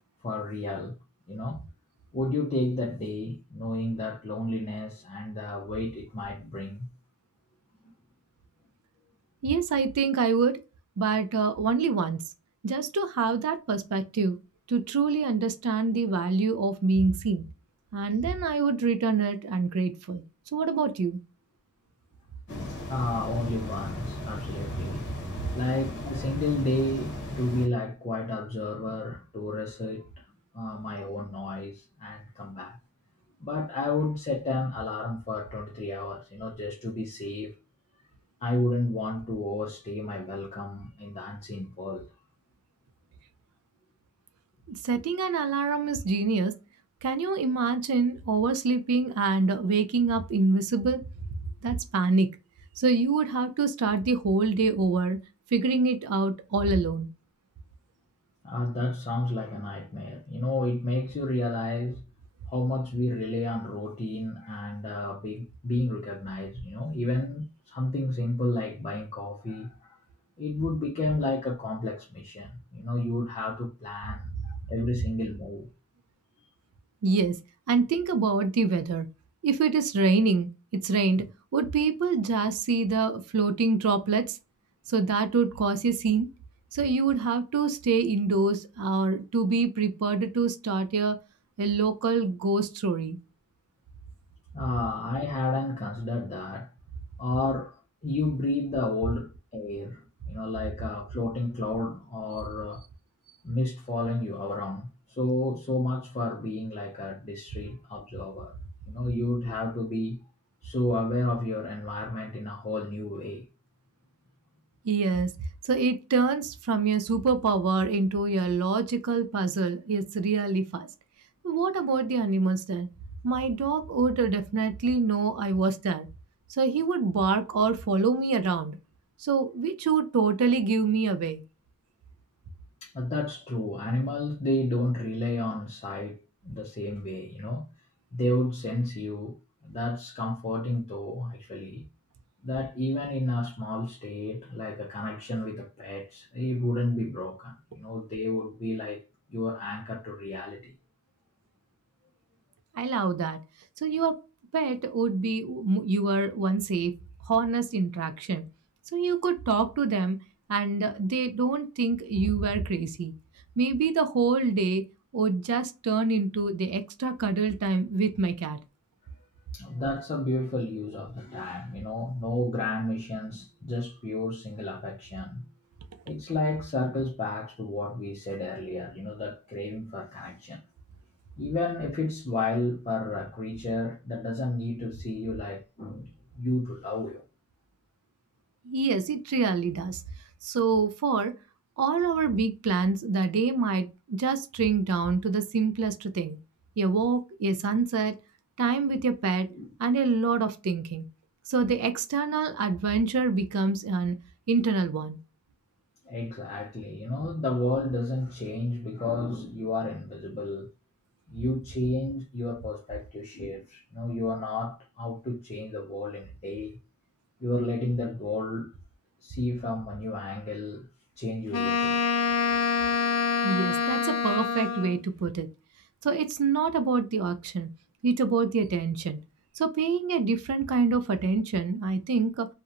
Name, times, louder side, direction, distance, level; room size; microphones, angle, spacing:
voice 1, 0.2-1.0 1.3-1.6 2.1-6.9 22.5-25.1 25.5-30.2 30.5-32.8 33.4-37.6 38.4-42.1 58.4-62.0 62.5-70.0 70.4-75.7 94.5-96.7 97.2-102.8 103.4-108.6 108.9-110.2 110.6-113.5 132.8-136.2 136.4-137.7 138.1-139.4 139.6-141.8 142.4-149.0 149.3-150.7 169.5-175.4 176.1-180.6 181.4-187.2 199.5-199.7 206.0-210.7 211.3-216.8 217.4-218.8 219.2-220.9 221.2-222.0, left 2 dB, 30° left, 0.4 m, -31 dB
voice 2, 9.4-10.6 11.0-12.2 12.6-14.4 14.7-17.4 17.9-20.2 20.5-21.2 44.7-46.5 47.0-51.0 51.6-52.3 52.8-55.2 55.5-57.1 77.0-77.4 77.7-79.1 79.4-80.5 80.8-81.3 81.5-84.4 84.9-86.3 86.7-91.2 91.6-93.2 114.8-115.3 115.6-120.9 121.4-122.9 123.2-126.1 126.6-128.8 129.2-131.4 152.7-153.4 153.8-154.2 154.5-156.9 157.3-158.4 158.9-160.2 160.5-163.1 163.6-164.8 165.1-168.6 188.7-190.0 190.4-191.3 191.8-196.4 196.8-198.1 198.6-199.5 199.8-201.0 201.5-204.2 204.5-205.2 223.4-225.5 226.0-227.7 228.0-229.2 229.6-232.5, right 4 dB, 75° right, 0.4 m, -26 dB
sound 1, 22.5-27.7, left 1 dB, 55° left, 0.8 m, -36 dB
Wind instrument woodwind instrument, 221.5-225.0, left 6 dB, 90° left, 0.4 m, -26 dB
2.8 x 2.1 x 2.4 m
head